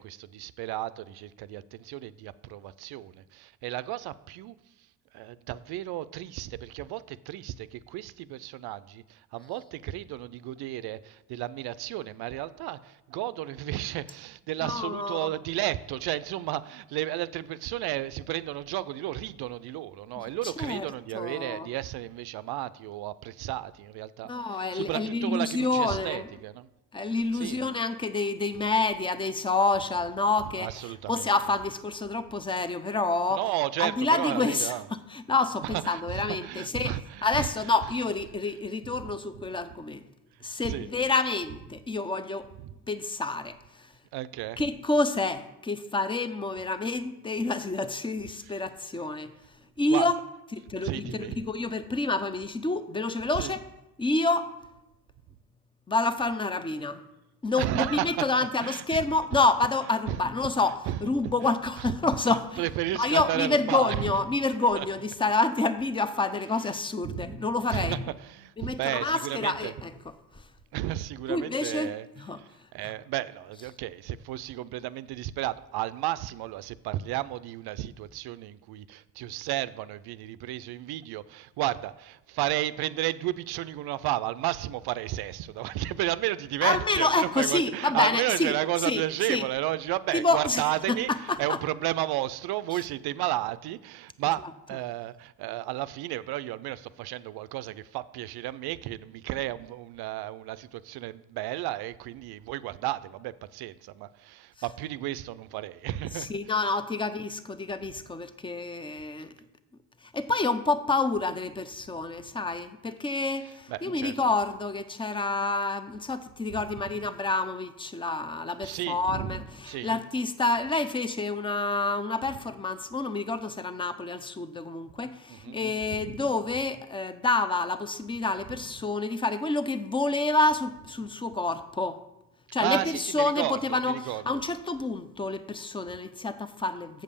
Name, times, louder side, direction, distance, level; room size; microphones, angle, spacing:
voice 1, 0.0-4.6 5.1-26.7 27.3-27.6 30.6-31.3 33.3-34.8 35.6-37.7 39.0-39.1 40.6-40.9 42.6-42.7 44.1-44.6 48.4-48.6 49.9-50.1 50.8-51.4 53.4-53.5 57.6-58.2 58.6-59.1 60.1-60.2 60.9-61.0 61.4-61.5 62.3-64.1 64.7-64.9 67.0-67.4 67.7-69.7 70.7-72.1 72.4-106.3 106.6-106.7 113.7-114.1 118.6-119.9 125.3-125.6 125.9-126.1 132.6-134.4, right 15 dB, 65° right, 0.5 m, -33 dB
voice 2, 14.6-15.3 20.6-20.9 21.1-21.7 24.3-26.3 26.9-30.7 31.1-33.4 33.8-34.7 35.1-37.0 37.2-40.0 40.4-42.5 42.9-43.6 44.6-49.3 49.8-50.1 50.5-53.6 54.0-54.5 55.9-57.0 57.4-62.6 63.0-68.1 68.6-69.9 71.3-72.4 86.6-88.6 88.9-89.0 89.3-89.5 90.1-91.6 106.2-109.3 110.1-132.0 132.5-137.0, left 3 dB, 15° left, 0.5 m, -28 dB
7.5 x 5.3 x 6.9 m
cardioid pair, 85°, 41 cm